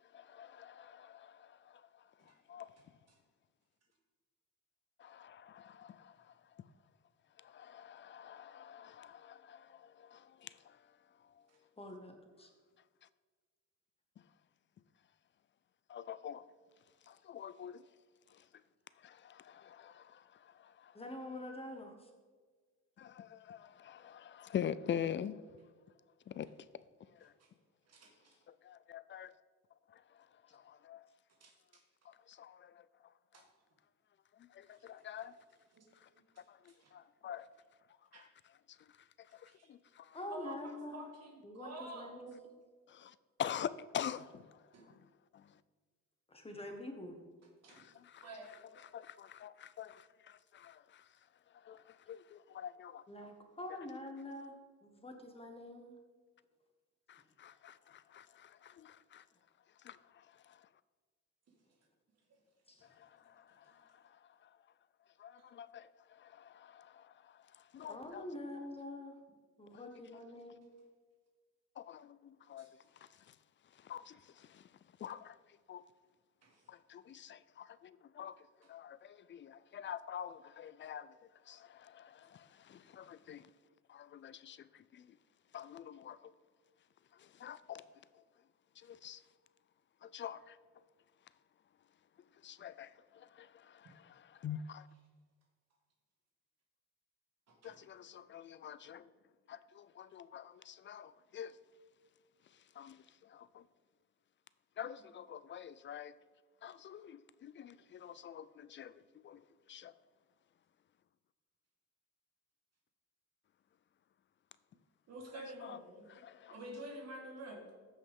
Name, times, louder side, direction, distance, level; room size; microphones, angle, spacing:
voice 1, 0.0-2.8 5.0-6.7 7.4-11.4 13.0-13.1 14.2-14.3 15.9-16.4 17.0-17.9 18.3-18.6 19.0-21.0 23.0-25.4 26.3-26.5 27.1-27.3 28.5-29.3 29.9-31.1 32.0-33.1 34.3-35.3 35.9-36.1 36.4-37.5 38.1-40.2 40.4-40.5 42.9-45.1 45.3-45.6 47.7-48.3 48.8-51.1 51.5-53.0 53.7-53.8 57.1-59.2 59.8-60.1 62.8-64.6 65.2-68.3 69.7-70.0 71.8-73.4 73.7-75.8 76.7-83.5 83.9-85.2 85.5-86.3 87.1-87.9 88.1-88.2 88.8-89.2 90.0-90.6 92.4-94.9 97.6-99.1 99.5-101.6 102.5-103.7 104.8-106.1 106.6-109.9 115.3-116.6, left 9 dB, 40° left, 0.4 m, -47 dB
voice 2, 11.8-12.5 20.9-22.1 40.1-41.1 41.4-42.4 46.3-47.2 53.1-54.5 54.8-55.9 62.7-62.9 67.8-69.2 69.6-70.7, left 1 dB, 20° left, 1.5 m, -46 dB
voice 3, 27.9-28.3 31.4-31.5 33.3-33.5 34.8-34.9 35.7-35.8 36.8-36.9 38.1-38.3 39.5-39.7 40.3-42.1 44.7-44.9 47.6-47.8 48.2-48.6 62.3-62.4 65.4-65.5 72.6-72.7 76.4-76.6 93.8-93.9 97.5-97.8 115.1-116.1 116.5-117.7, right 1 dB, 55° right, 1.8 m, -49 dB
14.5 x 5.4 x 3.6 m
cardioid pair, 90°, 30 cm